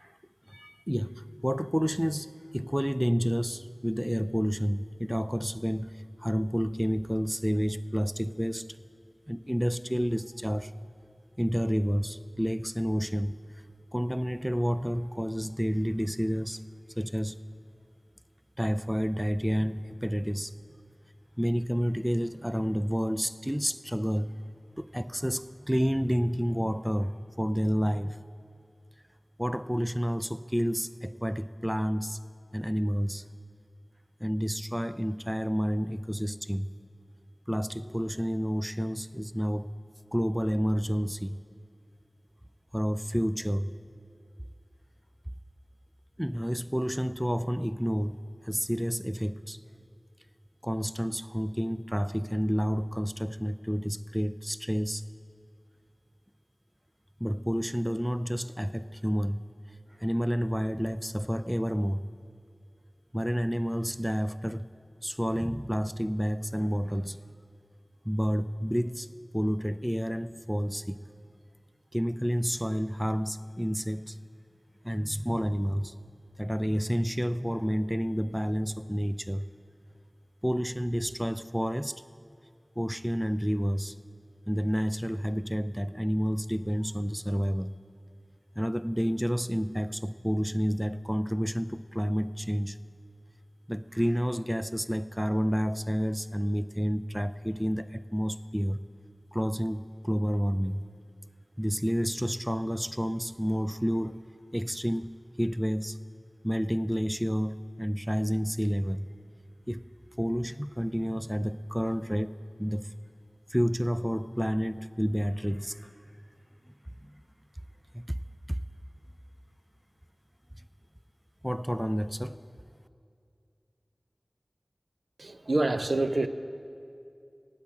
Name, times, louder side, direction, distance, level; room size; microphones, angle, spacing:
voice 1, 0.5-5.9 6.2-8.7 9.3-10.7 11.4-13.4 13.9-16.6 17.0-17.4 18.6-20.5 21.4-24.4 24.8-28.2 29.4-32.2 32.5-33.2 34.2-36.7 37.5-39.7 40.1-41.4 42.7-43.7 46.2-48.2 48.4-49.6 50.6-55.0 57.2-59.4 60.0-62.1 63.1-64.7 65.0-67.2 68.0-69.1 69.3-71.0 71.9-74.2 74.8-75.9 76.4-79.5 80.4-82.0 82.8-84.0 84.5-87.7 88.6-92.8 93.7-98.8 99.3-100.8 101.6-104.2 104.5-105.1 105.4-106.0 106.4-109.1 109.7-109.8 110.2-112.3 112.6-112.9 113.5-115.9 117.0-117.2 117.9-118.2 118.5-118.6 121.4-122.4, equal, 5° right, 0.3 m, -29 dB
voice 2, 125.2-126.3, right 2 dB, 85° right, 0.5 m, -26 dB
10.5 x 8.6 x 8.8 m
wide cardioid pair, 40°, 0 cm